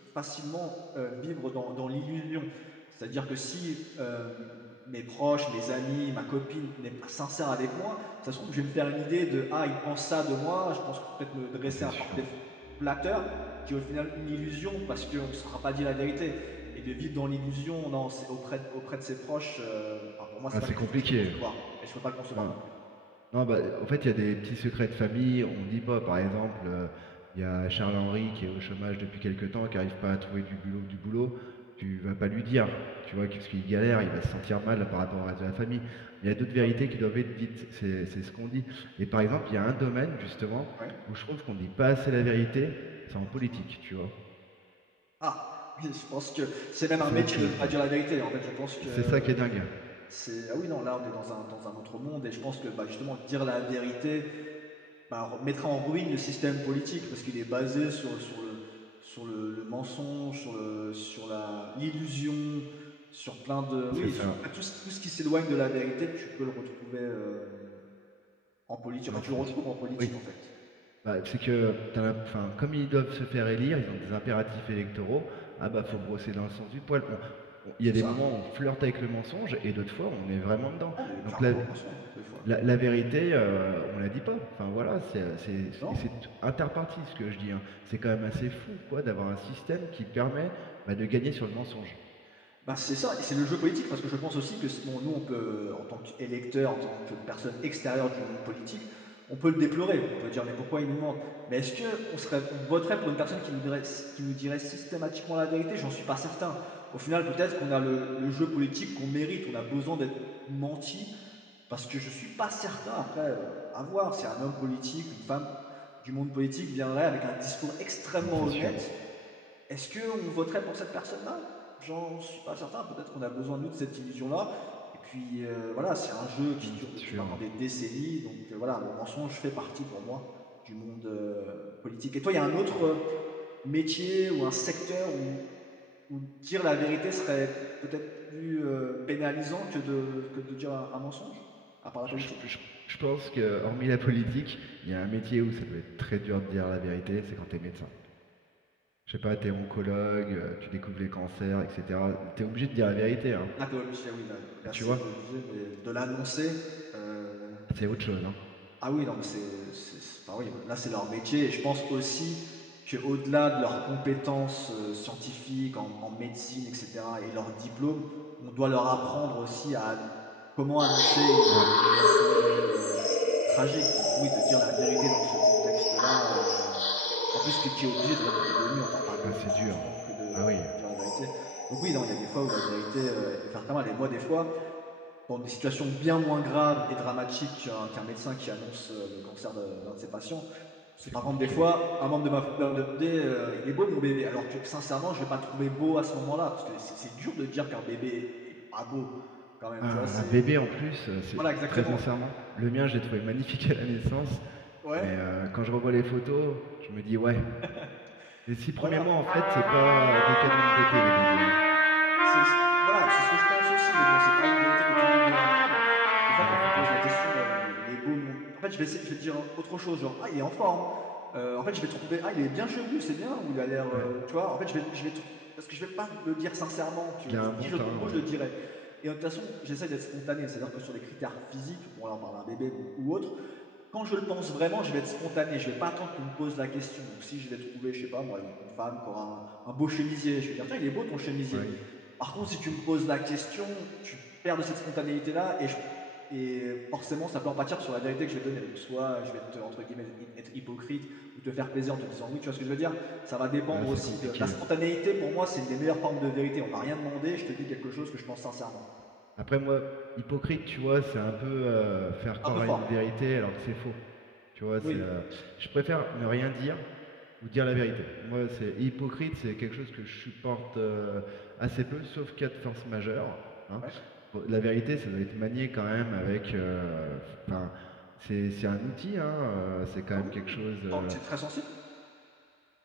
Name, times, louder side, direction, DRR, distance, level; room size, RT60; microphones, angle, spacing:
voice 1, 0.1-2.7 3.0-12.3 12.8-13.2 13.7-20.9 21.3-21.5 21.8-22.5 40.8-40.9 43.5-43.6 45.2-45.3 45.8-49.3 50.1-54.5 55.1-58.6 59.0-67.8 68.7-70.1 75.9-76.0 77.9-78.2 81.0-82.5 85.8-86.0 92.7-110.1 110.5-111.2 111.7-118.9 119.7-121.4 121.8-124.7 125.0-130.2 130.6-133.2 133.6-135.4 136.1-137.5 137.8-138.0 138.3-141.4 141.8-142.4 153.6-156.6 156.9-157.6 158.8-162.4 162.9-168.0 168.4-170.1 170.6-173.1 173.5-176.8 177.3-184.7 185.3-190.6 191.0-199.1 199.6-200.4 201.4-202.0 204.8-205.1 207.8-207.9 208.2-208.5 208.8-209.1 212.2-212.5 212.8-225.2 225.6-233.6 233.9-241.8 242.2-244.2 244.4-245.7 246.3-250.3 250.7-258.8 262.5-262.8 264.8-265.0 273.8-273.9 280.1-280.6 280.9-281.6, equal, 10° right, -1 dB, 1.1 m, -33 dB
voice 2, 11.6-12.2 20.5-21.4 22.3-22.5 23.3-40.7 41.1-42.7 43.1-44.1 47.1-47.7 48.8-49.7 64.0-64.3 69.1-69.4 70.0-70.1 71.0-77.4 77.6-81.6 82.4-86.1 86.4-91.9 118.2-118.7 126.6-127.4 142.1-142.6 142.9-147.9 149.1-153.5 154.7-155.0 157.7-158.3 171.5-171.7 179.2-179.9 180.3-180.7 191.0-191.6 199.8-201.4 201.7-204.7 205.0-206.6 206.9-207.4 208.5-211.5 216.4-216.6 223.9-224.1 227.3-228.2 241.5-241.7 253.7-254.6 259.5-259.8 260.2-264.0 264.6-266.8 267.4-273.4 273.7-274.1 274.3-281.3, right 3 dB, 65° right, 6 dB, 0.5 m, -31 dB
sound 1, 12.6-17.6, left 1 dB, 70° left, 2.3 m, -46 dB
sound 2, 170.8-183.1, left 2 dB, 40° left, 0.9 m, -27 dB
Trumpet, 209.3-217.7, equal, 10° left, 1.1 m, -24 dB
20.5 x 18.0 x 2.7 m, 2.7 s
head